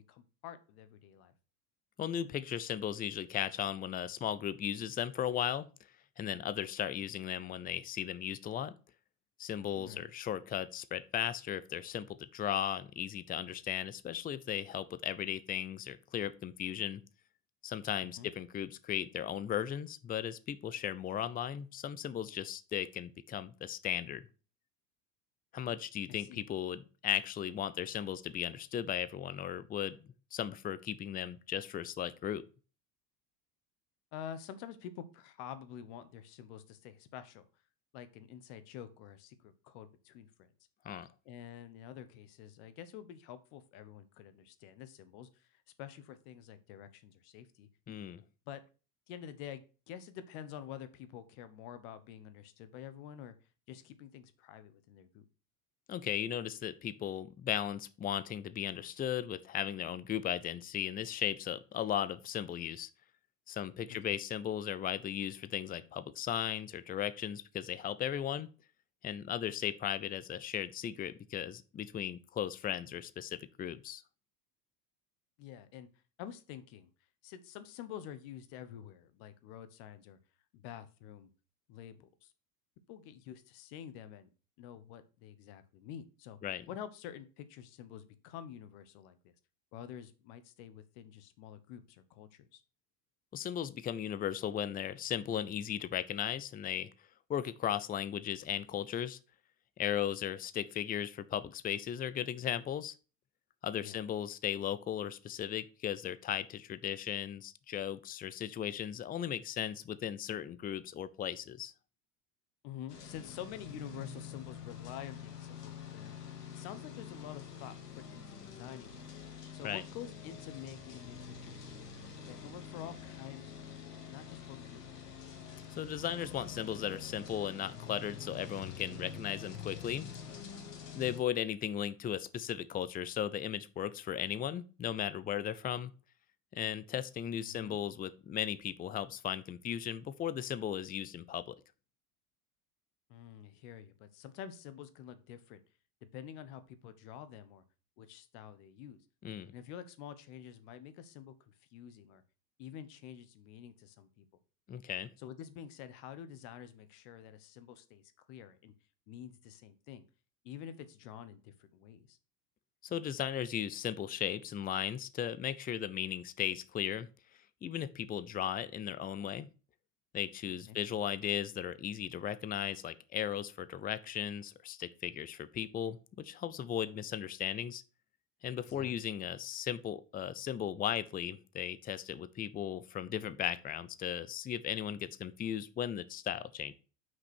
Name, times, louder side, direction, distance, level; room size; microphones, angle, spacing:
voice 1, 0.0-1.3 9.7-10.0 18.2-18.3 26.1-26.5 34.1-37.4 37.9-40.5 41.2-47.7 48.5-48.6 49.1-53.4 53.7-55.2 64.1-64.2 75.4-75.9 76.2-76.9 77.2-80.2 80.5-81.3 81.7-82.3 82.9-84.3 84.6-86.4 86.7-89.3 89.7-92.6 103.8-104.0 112.6-116.1 116.5-119.1 119.5-121.9 122.3-123.6 123.8-124.8 131.0-131.2 137.4-137.8 143.1-145.6 146.1-147.6 148.0-149.0 149.5-152.2 152.6-154.2 155.2-158.0 158.3-158.7 159.1-160.0 160.4-162.2 170.5-170.8 178.6-178.9, left 10 dB, 55° left, 1.2 m, -48 dB
voice 2, 2.0-5.7 6.2-8.7 9.4-17.0 17.6-24.2 25.5-30.0 30.3-32.4 40.8-41.1 47.9-48.2 55.9-62.9 63.5-68.5 69.0-74.0 86.4-86.7 93.3-96.9 97.3-99.2 99.8-102.9 103.6-111.7 119.6-119.8 125.7-130.1 130.9-135.9 136.5-141.6 149.2-149.5 154.7-155.1 162.8-167.1 167.6-169.5 170.1-177.8 178.4-186.7, left 10 dB, 20° left, 0.5 m, -36 dB
sound 1, 112.9-131.2, left 7 dB, 75° left, 1.9 m, -46 dB
6.0 x 5.1 x 6.1 m
hypercardioid pair, 85°, 48 cm